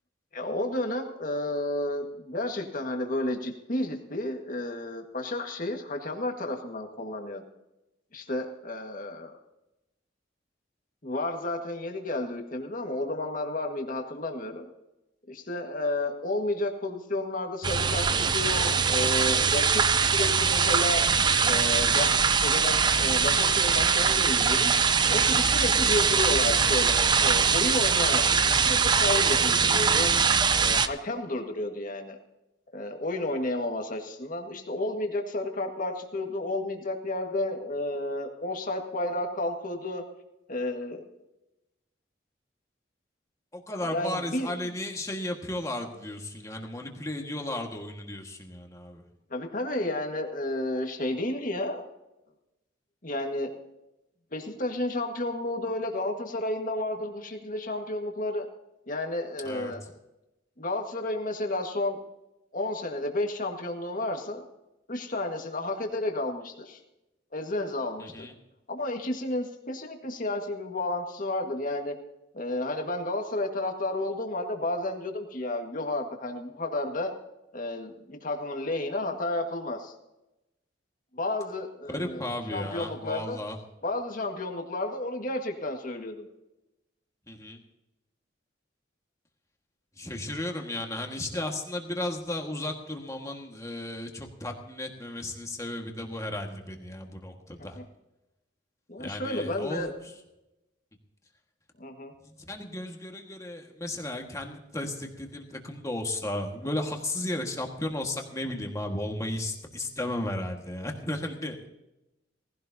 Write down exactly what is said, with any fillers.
Ya o dönem e, gerçekten hani böyle ciddi ciddi e, Başakşehir hakemler tarafından kullanıyor. İşte e, VAR zaten yeni geldi ülkemize ama o zamanlar var mıydı hatırlamıyorum. İşte e, olmayacak pozisyonlarda sarı kart çıkıyor. E, rakip sürekli mesela e, ben o zaman e, Başakşehir maçlarını da izliyorum. Rakibi sürekli durduruyorlar böyle. E, oyun oynayamaz. Sürekli faul yapılıyor. E, hakem durduruyordu yani. E, oyun oynayamaması açısından. İşte olmayacak sarı kartlar çıkıyordu. Olmayacak yerde e, offside bayrağı kalkıyordu. E, O kadar yani bariz bir aleni şey yapıyorlardı diyorsun. Yani manipüle ediyorlardı oyunu diyorsun yani abi. tabii tabii yani e, şey değildi ya. Yani Beşiktaş'ın şampiyonluğu da öyle, Galatasaray'ın da vardır bu şekilde şampiyonlukları. Yani e, Evet. Galatasaray'ın mesela son on senede beş şampiyonluğu varsa üç tanesini hak ederek almıştır. Eze eze Hı hı. almıştır. Ama ikisinin kesinlikle siyasi bir bağlantısı vardır. Yani e, hani ben Galatasaray taraftarı olduğum halde bazen diyordum ki ya yok artık hani bu kadar da e, bir takımın lehine hata yapılmaz. Bazı Garip e, abi ya şampiyonluklarda valla. bazı şampiyonluklarda onu gerçekten söylüyordum. Hı hı. Şaşırıyorum yani hani işte aslında biraz da uzak durmamın e, çok tatmin etmemesinin sebebi de bu herhalde beni ya bu Hı noktada. hı. Yani şöyle Yani ben de o hı hı, yani göz göre göre mesela kendi desteklediğim takım da olsa böyle haksız yere şampiyon olsak ne bileyim abi olmayı is- istemem herhalde yani. Hani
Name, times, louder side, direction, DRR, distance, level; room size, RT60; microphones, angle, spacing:
voice 1, 0.3-7.4 8.1-9.3 11.0-14.6 15.3-21.0 21.4-24.7 25.1-30.1 30.6-32.2 32.7-40.0 40.5-41.0 43.9-44.7 49.3-51.9 53.0-53.5 54.3-58.5 58.9-59.8 60.6-62.0 62.5-64.4 64.9-66.8 67.3-68.3 68.7-71.9 72.3-77.1 77.5-79.9 81.1-82.3 82.5-83.4 83.8-86.3 97.7-97.8 98.9-100.0 101.8-102.1, left 1 dB, 45° left, 3 dB, 1.7 m, -31 dB
sound 1, 17.6-30.9, right 5 dB, 25° right, 0.5 m, -22 dB
voice 2, 43.5-49.0 59.4-59.7 68.0-68.3 81.9-83.6 87.3-87.6 90.0-97.8 99.0-99.9 102.2-111.7, left 1 dB, 15° left, 2 dB, 1.7 m, -34 dB
18.5 x 16.0 x 2.8 m, 0.94 s
head